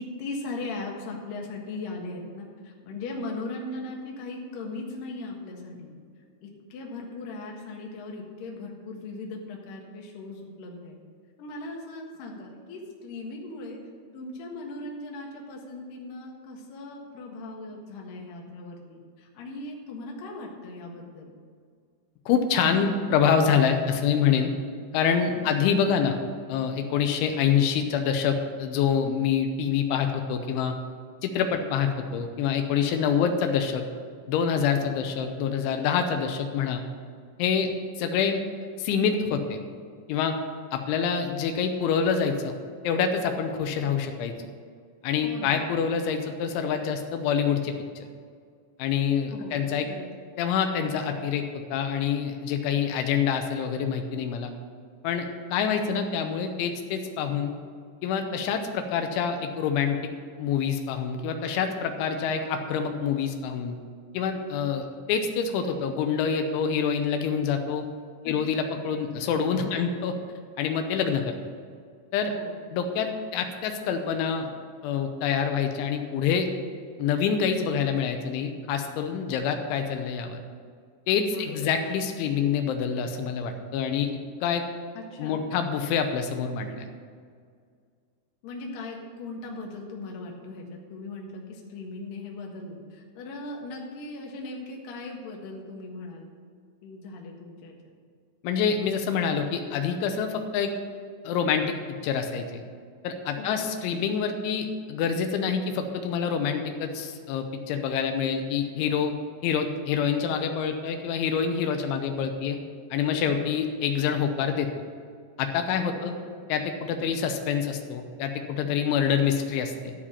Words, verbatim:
किती सारे ॲप्स आपल्यासाठी आले आहेत ना, म्हणजे मनोरंजनाचे काही कमीच नाहीये आपल्यासाठी. इतके भरपूर ॲप्स आणि त्यावर इतके भरपूर विविध प्रकारचे शोज उपलब्ध आहेत. तर मला असं सांगा, की स्ट्रीमिंगमुळे तुमच्या मनोरंजनाच्या पसंतींना कसा प्रभाव झालाय ह्याच्यावरती? आणि तुम्हाला काय वाटतं याबद्दल? खूप छान प्रभाव झालाय असं मी म्हणेन. कारण आधी बघा ना, अ, एकोणीसशे ऐंशी चा दशक जो मी टीव्ही पाहत होतो किंवा चित्रपट पाहत होतो किंवा एकोणीसशे नव्वद चा दशक, दोन हजार चा दशक, दोन हजार दहा चा दशक म्हणा, हे सगळे सीमित होते किंवा आपल्याला जे काही पुरवलं जायचं तेवढ्यातच आपण खुश राहू शकायचो. आणि हो काय ना. पुरवलं जायचं तर सर्वात जास्त बॉलिवूडचे पिक्चर आणि हो, त्यांचा एक खरंच. तेव्हा त्यांचा अतिरेक होता आणि जे काही अजेंडा असेल वगैरे माहिती नाही मला. पण काय व्हायचं ना त्यामुळे तेच-तेच पाहून किंवा तशाच प्रकारच्या एक रोमॅन्टिक मूव्हीज पाहून किंवा तशाच प्रकारच्या एक आक्रमक मूव्हीज पाहून किंवा अ, तेच-तेच होत होतं. गुंड येतो, हिरोईनला घेऊन जातो, हिरो तिला पकडून सोडवून आणतो आणि मग ते लग्न करतात. तर हो. डोक्यात त्याच-त्याच कल्पना अ, तयार व्हायच्या आणि पुढे नवीन काहीच बघायला मिळायचं नाही. खास करून जगात काय चाललंय यावर. तेच बरोबर. एक्झॅक्टली स्ट्रीमिंगने बदललं असं मला वाटतं आणि इतका एक अच्छा. मोठा बुफे आपल्यासमोर मांडलाय. म्हणजे काय कोणता बदल तुम्हाला वाटतो ह्याच्यात? तुम्ही म्हटलं की स्ट्रीमिंगने हे बदललं. तर अ, नक्की असे नेमके काय बदल तुम्ही म्हणाल, की झाले तुमच्या ह्याच्यात? म्हणजे मी जसं म्हणालो, की आधी कसं फक्त एक रोमॅन्टिक पिक्चर असायचे. तर आता हां. स्ट्रीमिंगवरती गरजेचं नाही, की फक्त तुम्हाला रोमॅन्टिकच अ, पिक्चर बघायला मिळेल, की हिरो हिरो हिरोईनच्या मागे पळतोय किंवा हिरोईन हिरोच्या मागे पळतीये आणि मग शेवटी एक जण होकार देतो. आता काय होतं, बरोबर. त्यात एक कुठेतरी सस्पेन्स असतो. त्यात एक कुठेतरी मर्डर मिस्ट्री असते.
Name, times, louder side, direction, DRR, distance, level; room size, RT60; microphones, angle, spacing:
voice 1, 0.0-5.9 6.4-11.0 11.4-13.8 14.1-21.3 25.3-25.7 33.2-33.3 35.0-35.1 45.2-45.6 49.3-50.1 68.2-68.4 69.2-69.3 69.6-70.0 72.3-72.5 81.3-81.7 84.9-85.5 88.4-96.3 96.8-97.7 103.4-103.6 113.2-113.5 115.9-116.3, left 2 dB, 60° left, 0 dB, 2.6 m, -39 dB
voice 2, 22.3-24.5 24.9-26.2 26.5-30.8 31.2-33.8 34.3-36.8 37.4-37.7 38.0-38.4 38.8-39.6 40.1-40.4 40.7-42.6 42.8-44.3 45.0-47.8 48.8-49.9 50.4-54.5 55.0-57.5 58.0-60.0 60.4-63.7 64.1-67.9 68.2-70.1 70.6-71.4 72.1-72.3 72.7-74.5 74.8-76.5 77.0-80.4 81.1-84.1 84.4-84.6 85.2-86.9 98.4-100.7 101.2-101.8 102.0-102.6 103.0-109.1 109.4-112.6 112.9-114.7 115.4-116.1 116.5-119.9, left 7 dB, 85° left, 5 dB, 3.2 m, -26 dB
13.0 x 4.9 x 8.6 m, 2.1 s
omnidirectional pair, 5.4 m